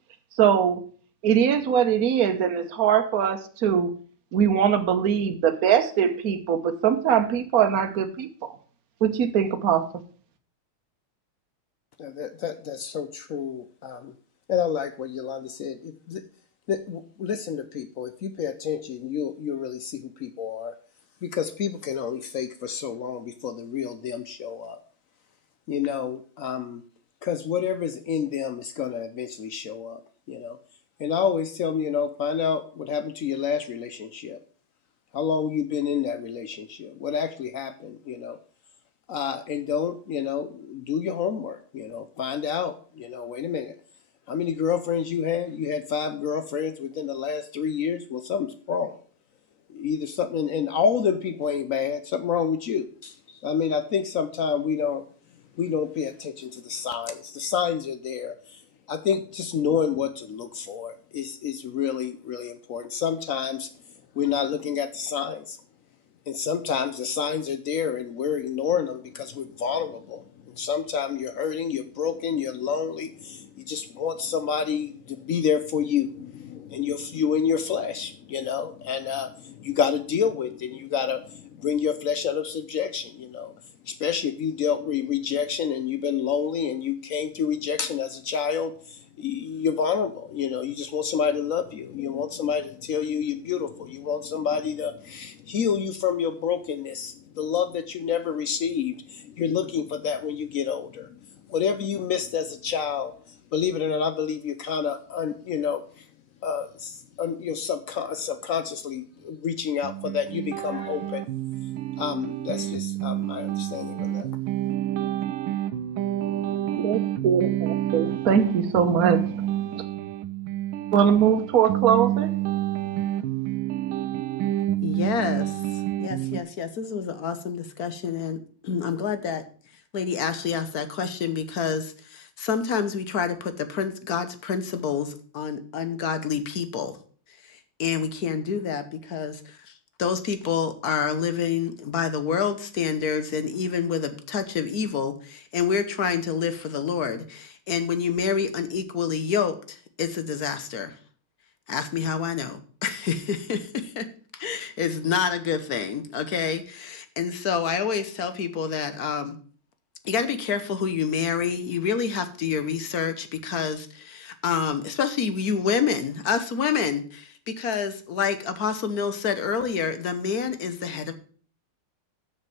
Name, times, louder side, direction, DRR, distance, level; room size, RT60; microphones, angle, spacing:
voice 1, 0.4-0.8 1.2-3.9 4.3-8.5 9.0-9.9 116.8-119.4 119.7-119.8 120.9-122.3, right 8 dB, 50° right, 8 dB, 1.2 m, -22 dB
voice 2, 12.0-14.1 14.5-16.2 16.7-20.7 21.2-24.8 25.7-26.8 27.2-30.0 30.3-30.6 31.0-34.4 35.1-38.4 39.1-43.7 44.3-49.0 49.7-53.1 53.4-55.0 55.6-58.6 58.9-63.7 64.2-65.6 66.3-83.5 83.9-101.1 101.5-106.0 106.4-111.3 112.0-114.3, left 7 dB, 85° left, 11 dB, 0.7 m, -28 dB
sound 1, 109.8-126.4, right 14 dB, 80° right, 1.4 m, -29 dB
voice 3, 124.8-125.6 126.0-129.4 129.9-137.0 137.8-139.6 140.0-150.9 151.7-154.1 154.3-159.4 160.0-171.1, left 7 dB, 55° left, 10 dB, 1.3 m, -27 dB
7.3 x 6.6 x 7.6 m, 0.43 s
omnidirectional pair, 2.3 m